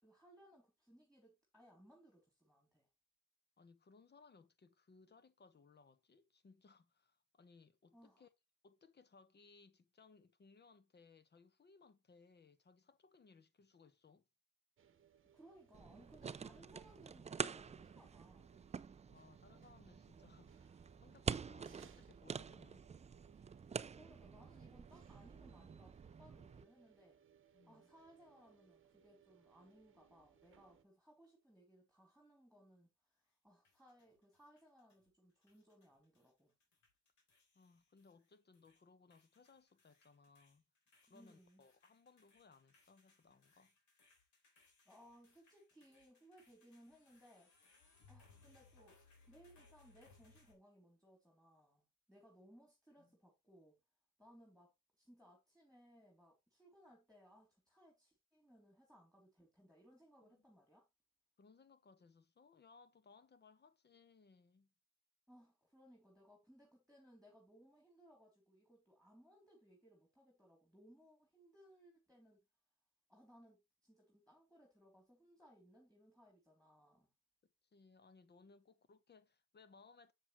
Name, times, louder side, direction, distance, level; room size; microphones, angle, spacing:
voice 1, 0.0-2.9 7.9-8.2 15.3-18.6 23.9-27.2 27.6-36.5 41.1-41.6 44.8-47.5 48.1-49.0 49.3-53.8 54.2-60.9 65.3-72.4 73.1-77.1, equal, 5° left, 3.1 m, -65 dB
voice 2, 3.6-8.3 8.6-14.3 19.1-22.9 27.5-27.9 37.5-40.6 41.1-43.7 53.0-53.2 60.2-60.4 61.4-64.7 77.7-80.1, left 4 dB, 35° left, 1.1 m, -65 dB
sound 1, 14.8-30.8, right 8 dB, 45° right, 1.0 m, -69 dB
sound 2, 15.7-26.6, right 6 dB, 25° right, 0.4 m, -47 dB
sound 3, 33.6-35.1 35.4-36.3 36.6-38.8 39.1-50.5, left 3 dB, 70° left, 3.8 m, -70 dB
7.5 x 7.0 x 3.1 m
cardioid pair, 90°, 30 cm